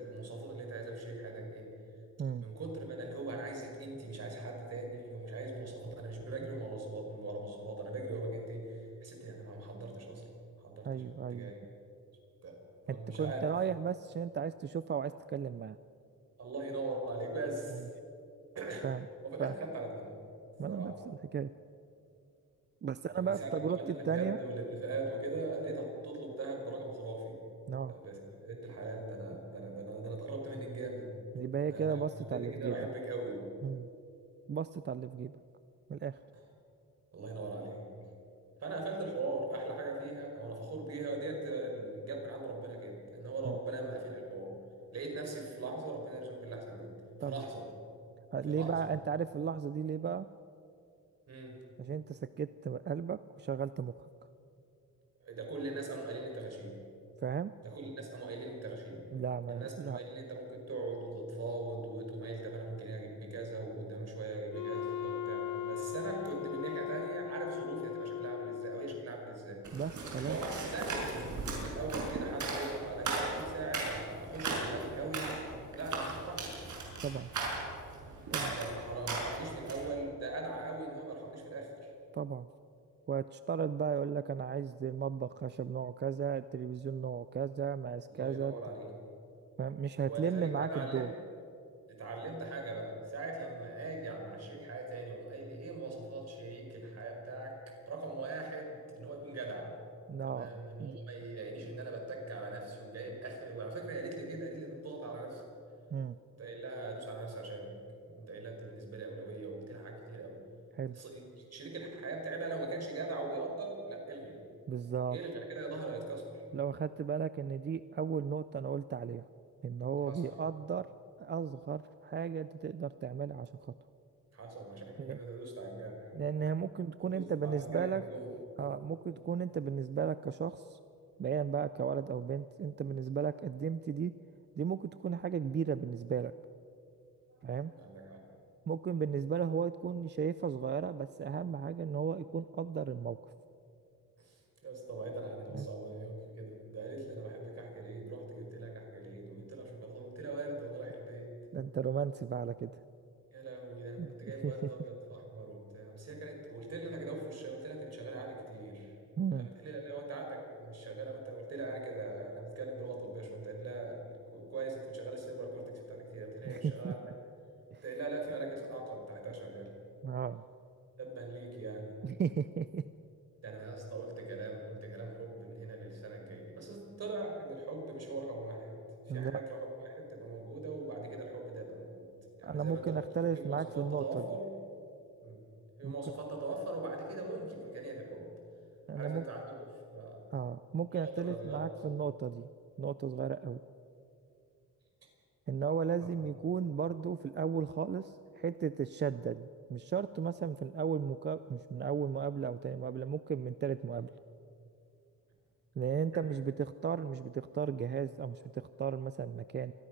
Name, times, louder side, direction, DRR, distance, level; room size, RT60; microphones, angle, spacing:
voice 1, 0.0-1.7 2.4-10.3 10.6-11.6 12.4-12.6 12.9-13.5 16.4-17.8 18.6-18.9 19.2-20.1 20.7-21.0 23.1-23.5 23.8-27.4 27.9-31.2 31.7-33.5 37.1-37.9 38.6-44.6 44.9-46.9 47.3-47.7 48.5-48.9 51.3-51.6 55.2-56.8 57.6-59.1 59.5-69.7 70.2-75.3 75.7-76.6 78.3-81.9 88.1-88.9 90.0-91.1 91.9-99.7 100.2-105.4 106.4-107.7 108.1-110.4 110.9-114.4 115.1-116.4 120.1-120.2 124.3-126.1 127.0-128.3 129.0-129.2 137.7-138.2 144.2-151.3 153.3-158.9 159.3-167.1 167.8-169.7 171.0-172.0 173.4-178.7 179.1-182.0 182.4-183.0 183.5-184.5 185.2-185.4 185.8-188.3 188.9-189.5 189.9-190.2 190.9-191.6 196.0-196.1 203.9-204.0, right 2 dB, 50° right, 2 dB, 5.3 m, -41 dB
voice 2, 10.8-11.5 12.9-15.8 18.8-19.1 19.4-19.5 20.6-21.5 22.8-23.8 24.1-24.4 27.7-27.9 31.3-32.8 33.6-33.9 34.5-35.3 35.9-36.2 43.4-43.6 47.2-47.3 48.3-50.3 51.8-54.1 57.2-57.5 59.1-60.0 69.7-70.4 77.0-77.3 78.3-78.6 82.1-82.5 83.1-88.5 89.6-91.1 100.1-100.5 100.8-101.0 105.9-106.2 110.7-111.0 114.7-115.2 116.5-119.3 119.6-120.9 121.2-123.7 125.0-125.2 126.1-128.0 128.6-130.8 131.2-134.1 134.6-136.3 137.4-137.7 138.7-143.2 145.5-145.7 151.5-152.7 154.0-154.1 154.4-154.5 159.2-159.5 166.5-166.9 167.7-167.8 170.0-170.4 172.0-172.8 179.1-179.4 182.4-184.2 185.8-185.9 188.9-189.2 190.3-192.5 192.8-193.6 195.5-204.1 205.8-209.7, right 7 dB, 35° right, 14 dB, 0.4 m, -35 dB
Wind instrument woodwind instrument, 64.5-69.2, left 10 dB, 75° left, 0.8 m, -39 dB
sound 1, 69.6-79.9, right 3 dB, 65° right, 6.2 m, -38 dB
26.5 x 21.5 x 6.5 m, 2.6 s
wide cardioid pair, 165°, 32 cm